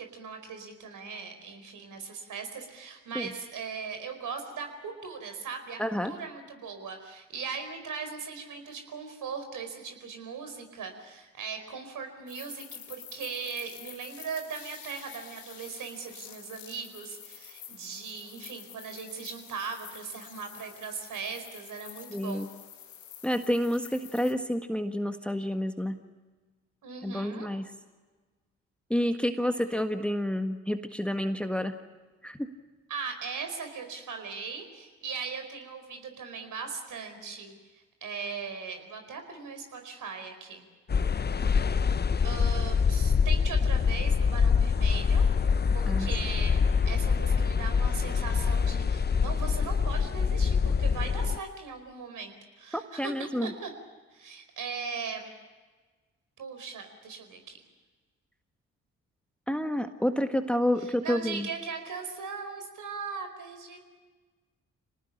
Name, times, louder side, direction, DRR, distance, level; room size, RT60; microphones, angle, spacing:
voice 1, 0.0-5.8 6.0-22.5 26.8-27.5 32.9-37.5 38.0-40.6 42.2-45.2 45.7-46.6 46.9-53.7 54.1-55.3 56.4-57.6 61.0-63.8, right 5 dB, 55° right, 5 dB, 4.9 m, -39 dB
voice 2, 5.8-6.1 22.1-22.5 23.2-26.0 27.0-27.7 28.9-31.8 32.2-32.5 45.9-46.1 52.7-53.5 59.5-61.5, equal, 5° left, 7 dB, 1.6 m, -29 dB
sound 1, 12.3-24.3, left 9 dB, 85° left, 1.7 m, -48 dB
sound 2, 40.9-51.4, left 6 dB, 25° left, 0.9 m, -25 dB
26.5 x 19.0 x 10.0 m, 1.3 s
hypercardioid pair, 45°, 37 cm